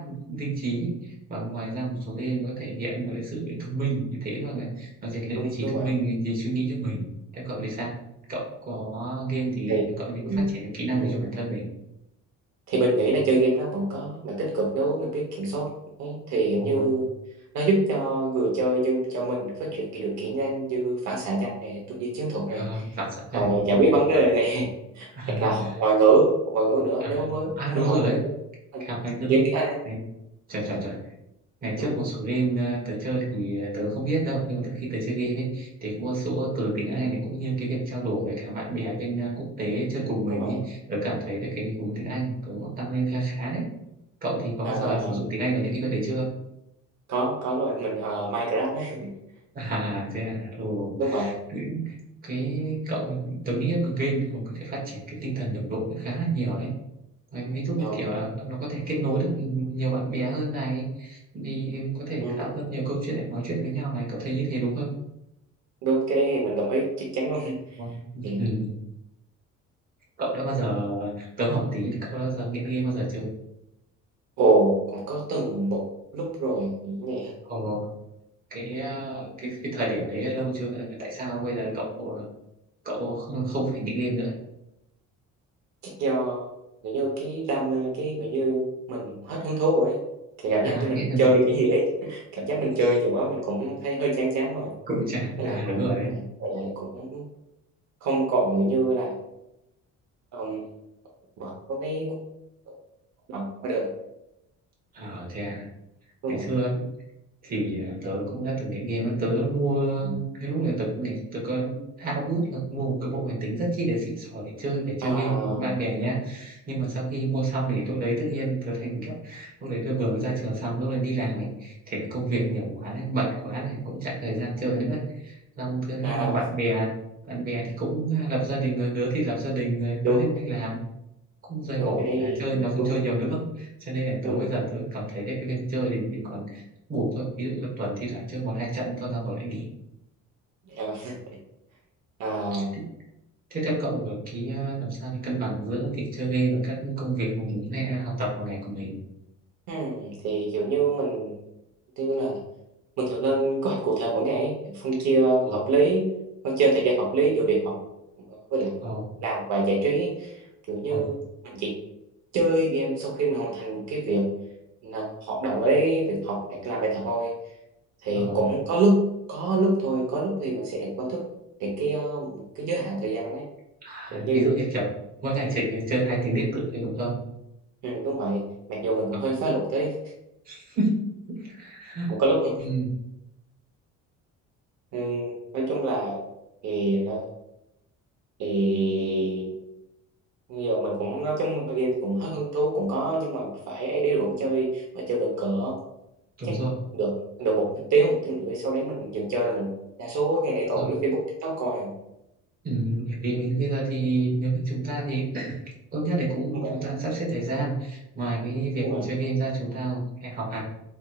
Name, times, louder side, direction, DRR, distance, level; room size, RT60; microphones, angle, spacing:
voice 1, 0.0-7.0 7.3-8.0 8.3-11.7 16.6-16.9 22.5-23.8 25.1-25.5 27.0-27.3 27.6-28.2 28.8-29.5 29.8-30.0 30.5-31.0 31.6-43.6 44.2-46.3 49.5-51.9 52.2-56.7 57.3-64.9 67.8-68.7 70.2-73.3 77.4-77.9 78.5-82.3 82.8-84.3 90.6-91.6 94.9-96.1 104.9-105.7 106.3-106.9 107.4-126.9 127.3-130.8 131.5-136.6 136.9-139.7 142.7-142.8 143.5-149.0 155.4-155.6 158.8-159.0 160.9-161.1 168.1-168.4 173.8-174.8 175.2-177.2 180.4-181.0 181.3-182.2 182.6-182.9 196.4-196.7 200.7-200.9 202.6-205.6 205.9-210.6, right 2 dB, 30° right, -4 dB, 1.1 m, -29 dB
voice 2, 5.3-5.9 9.7-9.8 10.2-10.5 10.9-11.2 12.7-15.7 16.0-17.1 17.5-22.9 23.3-24.7 24.9-25.1 25.4-28.0 28.7-28.8 29.3-29.7 30.7-30.8 31.8-31.9 40.3-40.5 44.6-45.2 47.1-49.1 51.0-51.3 57.8-58.0 62.2-62.4 65.8-67.5 68.2-68.4 74.4-75.8 76.1-77.3 85.8-86.5 86.8-90.0 90.4-94.7 95.4-97.2 98.0-99.1 100.3-100.7 101.4-102.2 102.7-102.8 103.3-103.9 106.2-106.5 110.0-110.2 115.0-115.7 126.0-126.4 130.0-130.3 131.8-132.9 134.2-134.5 140.7-141.2 142.2-142.7 149.7-151.4 152.0-152.4 153.0-156.1 156.4-157.7 158.3-158.7 159.2-160.4 160.7-161.1 161.4-161.7 162.3-164.3 164.8-167.3 168.0-169.0 169.3-171.2 171.6-173.4 174.1-174.5 177.8-178.4 178.7-179.9 182.1-182.5 184.9-186.2 186.6-187.2 188.4-189.5 190.5-195.7 196.4-196.6 196.9-197.1 197.4-199.7 200.0-201.9 206.5-206.8 208.8-209.0, right 2 dB, 60° right, -1 dB, 0.8 m, -25 dB
4.4 x 2.9 x 2.2 m, 0.85 s
cardioid pair, 170°, 31 cm